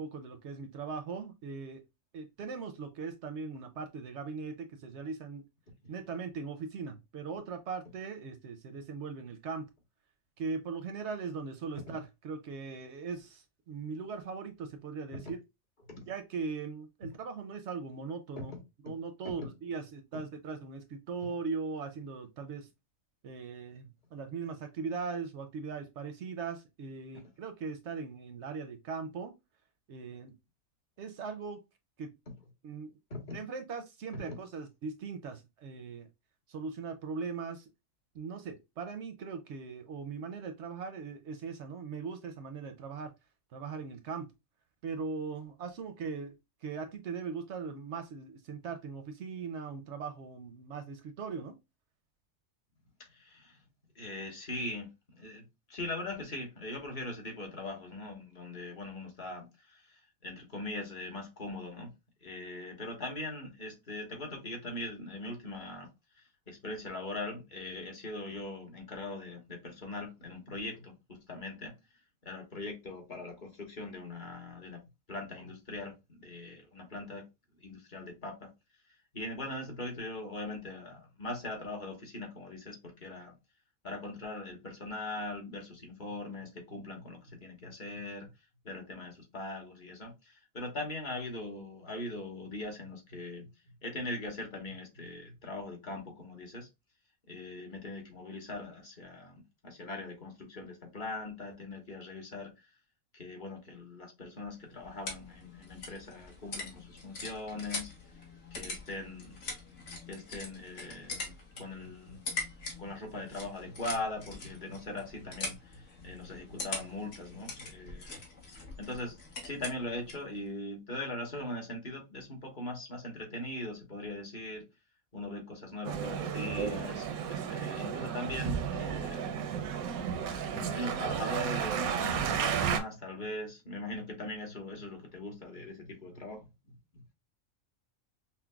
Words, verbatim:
un poco de lo que es mi trabajo. Eh, eh, tenemos lo que es también una parte de gabinete que se realiza en, netamente en oficina, pero otra parte este, se desenvuelve en el campo, que por lo general es donde suelo estar. Creo que es mi lugar favorito, se podría decir, ya que el trabajo no es algo monótono, no, no todos los días estás detrás de un escritorio haciendo tal vez eh, las mismas actividades o actividades parecidas. Eh, creo que estar en, en el área de campo eh, es algo que mm, te enfrentas siempre a cosas distintas, eh, solucionar problemas. No sé, para mí creo que, o mi manera de trabajar eh, es esa, ¿no? Me gusta esa manera de trabajar, trabajar en el campo, pero asumo que, que a ti te debe gustar más eh, sentarte en oficina, un trabajo más de escritorio, ¿no? Eh, sí, eh, sí, la verdad que sí. Eh, Yo prefiero ese tipo de trabajos, ¿no? Donde, bueno, uno está, entre comillas, eh, más cómodo, ¿no? Eh, pero también, este, te cuento que yo también, en mi última experiencia laboral, eh, he sido yo encargado de, de personal en un proyecto, justamente. Era el proyecto para la construcción de una, de una planta industrial, de una planta industrial de papa. Y bueno, en este proyecto yo obviamente más era trabajo de oficina, como dices, porque era para controlar el personal, ver sus informes, que cumplan con lo que se tiene que hacer, ver el tema de sus pagos y eso. Pero también ha habido, ha habido días en los que he tenido que hacer también este trabajo de campo, como dices. Eh, me he tenido que movilizar hacia, hacia el área de construcción de esta planta, he tenido que ir a revisar que, bueno, que las personas que trabajaban en, en la empresa cumplan con sus funciones, que estén, que estén eh, con, el, con la ropa de trabajo adecuada, porque de no ser así también eh, nos ejecutaban multas, ¿no? Eh, entonces, sí, también lo he hecho y te doy la razón en el sentido, es un poco más, más entretenido, se podría decir. Uno ve cosas nuevas todos los días, este, pero también los trabajadores más, tal vez, me imagino que también eso, eso es lo que te gusta de, de ese tipo de trabajo.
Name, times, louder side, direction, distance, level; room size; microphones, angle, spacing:
voice 1, 0.0-1.8 2.1-5.4 5.9-9.7 10.4-15.4 16.1-18.5 18.8-22.7 23.2-29.3 29.9-30.3 31.0-31.6 32.0-32.1 32.6-32.9 33.3-36.1 36.5-37.7 38.1-43.1 43.5-44.3 44.8-46.3 46.6-51.6, right 5 dB, 65° right, 0.8 m, -39 dB
voice 2, 53.1-53.6 53.9-61.9 62.2-65.9 66.2-71.7 72.2-74.8 75.1-77.2 77.6-78.5 79.1-83.4 83.8-88.3 88.6-93.5 93.8-96.7 97.3-102.7 103.1-107.9 108.5-109.4 110.1-112.2 112.8-118.2 118.8-119.2 119.4-124.7 125.1-129.4 130.4-136.4, left 2 dB, 35° left, 1.1 m, -41 dB
sound 1, 104.4-120.3, left 3 dB, 60° left, 1.4 m, -43 dB
Male speech man speaking, 125.8-132.8, right 8 dB, 85° right, 1.1 m, -33 dB
5.6 x 2.1 x 2.2 m
omnidirectional pair, 1.5 m